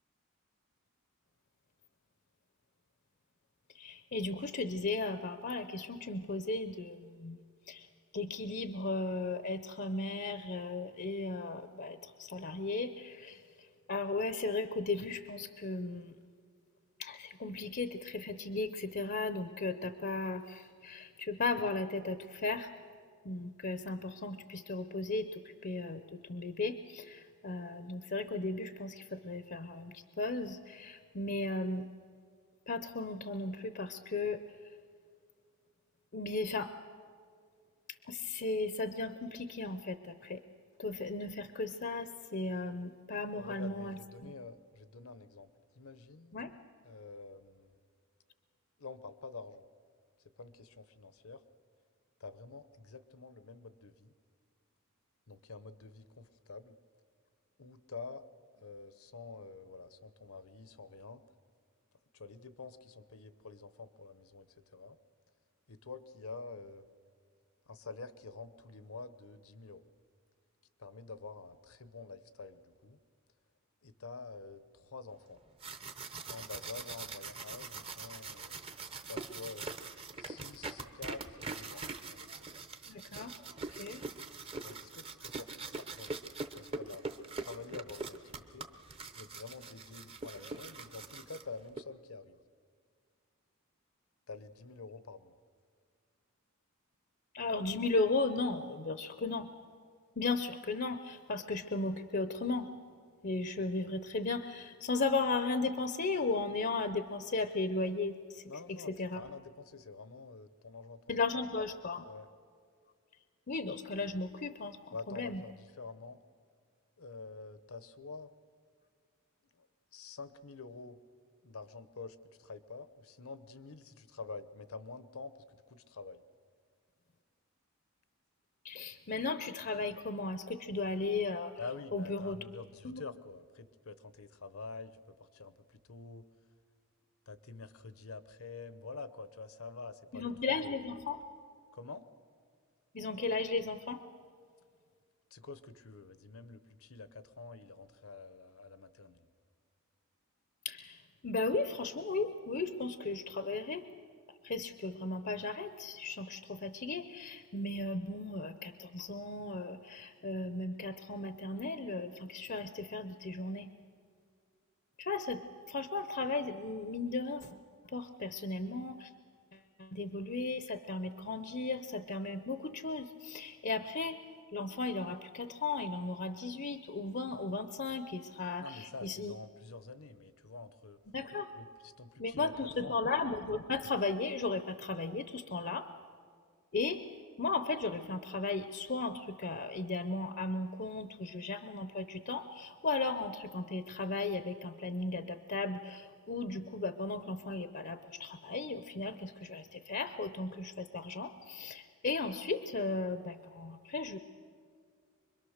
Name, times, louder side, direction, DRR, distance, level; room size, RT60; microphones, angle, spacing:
voice 1, 3.7-7.4 7.7-7.9 8.1-16.2 17.0-22.7 23.2-31.9 32.7-34.7 36.1-36.8 37.9-40.4 40.8-44.3 46.3-46.6 82.9-83.3 83.8-84.0 97.3-99.5 100.2-102.7 103.2-108.4 108.7-109.2 111.1-112.0 113.5-115.4 128.6-131.5 131.9-132.4 132.8-133.0 140.1-141.2 142.9-144.0 150.6-153.9 154.4-163.7 165.0-169.1 169.5-174.2 174.5-179.3 181.1-181.5 182.2-185.9 186.7-187.0 187.4-204.2, left 3 dB, 45° left, 10 dB, 0.7 m, -36 dB
voice 2, 43.3-45.5 45.7-46.4 46.8-47.8 48.8-49.7 50.4-51.4 52.2-54.1 55.3-56.8 57.6-58.2 58.5-61.2 62.1-64.5 64.7-65.0 65.7-66.8 67.7-69.9 70.8-73.0 73.8-75.4 76.3-78.7 79.1-79.7 80.2-82.5 84.6-86.2 86.6-87.1 87.4-88.7 89.2-92.4 94.3-95.4 108.5-111.2 112.1-112.3 114.9-116.2 117.0-118.3 119.5-119.7 119.9-121.0 121.4-126.2 131.6-136.3 137.3-140.3 140.6-140.8 141.7-142.1 145.3-149.3 178.6-181.0 181.6-183.0, left 4 dB, 75° left, 13 dB, 0.9 m, -47 dB
sound 1, 75.4-91.8, right 3 dB, 25° right, 0.8 m, -43 dB
25.0 x 22.0 x 6.5 m, 2.1 s
head